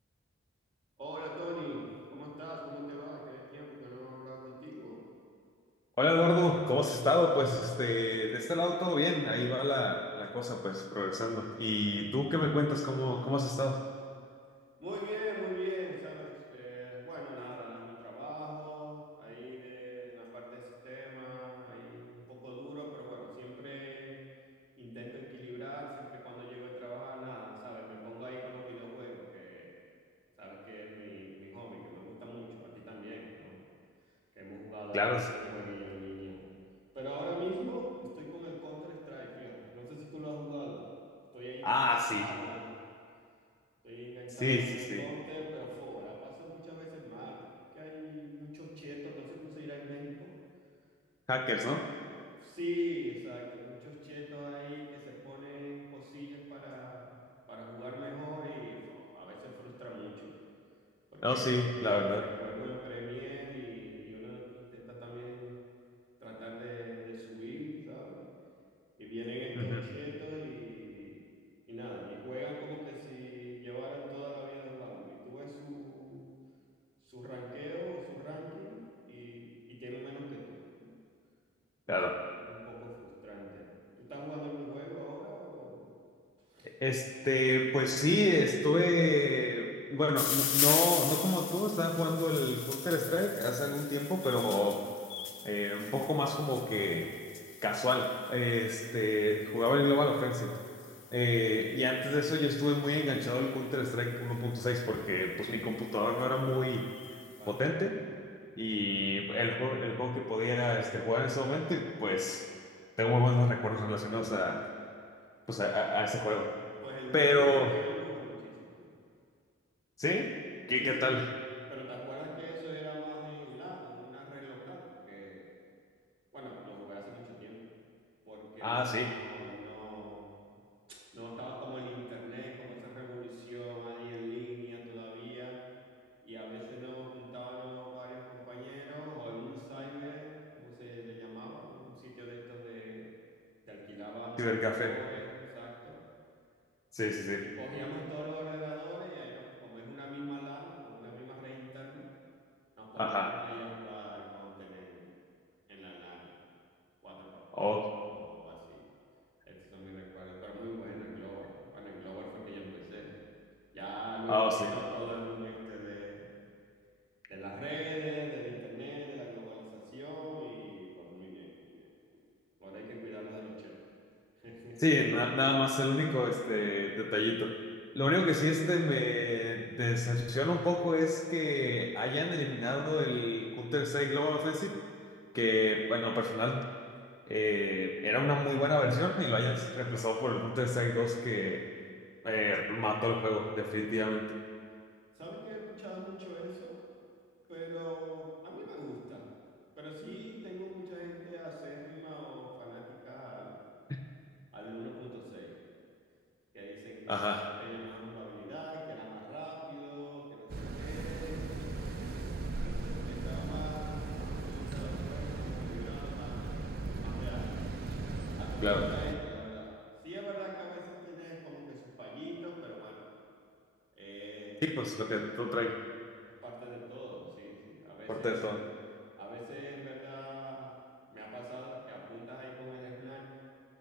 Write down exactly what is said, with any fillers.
Hola Tony, ¿cómo estás? ¿Cómo te va? Qué tiempo que no hablaba contigo. Hola Eduardo, ¿cómo has estado? Pues este, de este lado todo bien, ahí va la, la cosa, pues progresando. ¿Y tú qué me cuentas? ¿Cómo, cómo has estado? Muy bien, muy bien, ¿sabes? Eh, bueno, nada, en mi trabajo, ahí de, en la parte de sistema, ahí un poco duro, pero bueno, siempre intento equilibrar, siempre cuando llego de trabajar, nada, ¿sabes? Me pongo ahí con los videojuegos, que sabes que es mi, mi hobby, que me gusta mucho, a ti también, ¿no? Que hemos jugado ahí Claro, algunos jueguillos en línea. Pero ahora mismo estoy con el Counter-Strike, fíjate. No sé si tú lo has jugado. Estoy ahí ah, sí, enganchado. Estoy enganchado sí, con sí, el sí. Counter, pero fo, la paso muchas veces mal, porque es que hay muchos chetos, no sé cómo se dirá en México. Hackers, ¿no? Sí, exacto. Muchos chetos ahí que se ponen cosillas para, para jugar mejor y fo, a veces frustra mucho. No, sí, la Porque verdad. juego en Premier y, y uno intenta también tratar de, de subir, ¿sabes? Y vienen estos Ujú. chetos y, y nada, y juegan como que si llevaran toda la vida jugando. Y tú ves su, su ranqueo o su ranking y, y tienen menos que tú, ¿no? Entonces Claro. es un poco frustrante. ¿Tú estás jugando algún juego ahora o...? Este, pues sí, estuve, bueno, no, no, no como tú, estaba jugando el Counter-Strike hace algún tiempo, pero eh, un poco más como que casual. Este, jugaba el Global Offensive. Eh, y antes de eso yo estuve muy enganchado al Counter-Strike uno punto seis porque pues mi computador no era muy Ajá. potente y el juego, el juego que podía este, jugar en ese momento, y pues tengo muy buenos recuerdos relacionados a, pues, a, a- a ese juego. Pues el nueve a Pero, mí me gusta muchísimo. ¿sí? ¿Qué, qué Sí, tal? pero ¿te acuerdas que eso era más en LAN, en una red local? Porque, bueno, lo jugué hace mucho tiempo. Porque Ah, sí. no, no, no estaba como el internet, como esa revolución ahí en línea todavía. Y a veces nos juntábamos varios compañeros o en un cyber, ¿cómo se le llamaba? Un sitio de estos de que alquilaban Cibercafé. ordenadores, exacto. Sí, sí, Y sí. cogíamos todos los ordenadores y ahí, nos- como es una misma LAN o una misma red interna, nos poníamos ahí Ajá. a jugar Counter en, en la LAN, cuatro por cuatro Oh, o así. Esos son mis recuerdos, pero muy bueno en Global. Bueno, en Global fue que yo empecé. Ya luego oh, sí. vino todo el boom este de, de las redes, del internet, de la globalización y pues muy bien, muy bien. Ahora hay que cuidarnos de los chetos. Sí, na- nada más el único este, detallito. Lo único que sí este, me decepciona un poco es que hayan eliminado el Counter-Strike Global Offensive, que, bueno, personal, eh, era una muy buena versión y lo hayan reemplazado por el Counter-Strike dos que eh, mató el juego, definitivamente. ¿Sabes que he escuchado mucho eso? Pero a mí me gusta. Pero sí tengo mucha gente acérrima o fanática al, al uno punto seis, que dicen que, que Ajá. tenía mejor jugabilidad, que era más rápido, que no sé qué, y no sé, que estaba más, más optimizado el juego, como que era más, más real. A mí me gusta Claro. eso, la verdad. Sí es verdad que a veces tiene como que sus fallitos, pero bueno, Sí, eh, pues lo que tú traes, es parte de todo, sí, sí. A parte de veces, todo. a veces en verdad me ha pasado que apuntas ahí con el sniper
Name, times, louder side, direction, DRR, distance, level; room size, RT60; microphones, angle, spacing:
voice 1, 1.0-1.8 2.1-5.0 14.8-24.2 24.8-29.7 30.4-33.6 34.4-36.4 36.9-40.8 41.3-42.7 43.8-50.3 52.4-57.2 57.5-60.3 61.1-61.9 62.2-65.6 66.2-68.2 69.0-71.3 71.7-76.2 77.0-78.8 79.1-80.9 81.9-82.0 82.4-83.7 84.0-85.9 86.5-86.7 107.3-107.6 116.8-118.9 120.8-121.2 121.7-125.4 126.3-127.7 128.2-130.3 130.9-135.6 136.2-143.1 143.6-146.0 147.4-152.0 152.8-155.1 155.7-156.3 157.0-158.8 159.4-163.1 163.7-166.3 167.3-172.2 172.6-173.7 174.4-174.8 195.2-196.8 197.5-199.3 199.8-203.6 204.5-205.5 206.5-212.4 212.6-217.5 218.4-219.7 220.0-223.0 224.0-224.6 226.4-228.5 229.2-230.8 231.1-233.2, equal, 30° right, -3 dB, 2.2 m, -43 dB
voice 2, 6.0-13.8 34.9-35.3 41.6-42.3 44.4-45.0 51.3-51.9 61.2-62.3 69.6-69.8 81.9-82.2 86.6-94.9 95.4-97.1 97.6-100.6 101.1-106.9 107.5-108.2 108.6-112.4 113.0-114.6 115.5-116.5 117.1-117.7 120.0-120.3 120.7-121.3 128.6-129.2 144.4-145.0 147.0-147.5 153.0-153.3 157.6-157.9 164.3-164.7 174.8-177.6 178.0-184.8 185.3-186.7 187.3-191.7 192.2-194.3 203.9-204.0 207.1-207.5 218.6-218.9 224.6-225.8 228.1-228.6, left 2 dB, 20° left, 4 dB, 0.6 m, -30 dB
sound 1, 90.2-103.4 104.2-104.6 105.2-105.3 105.5-105.6 105.9-107.3, left 10 dB, 70° left, 0.5 m, -37 dB
sound 2, 210.5-219.1, right 3 dB, 50° right, 0.5 m, -37 dB
12.5 x 4.3 x 7.1 m, 2.2 s
head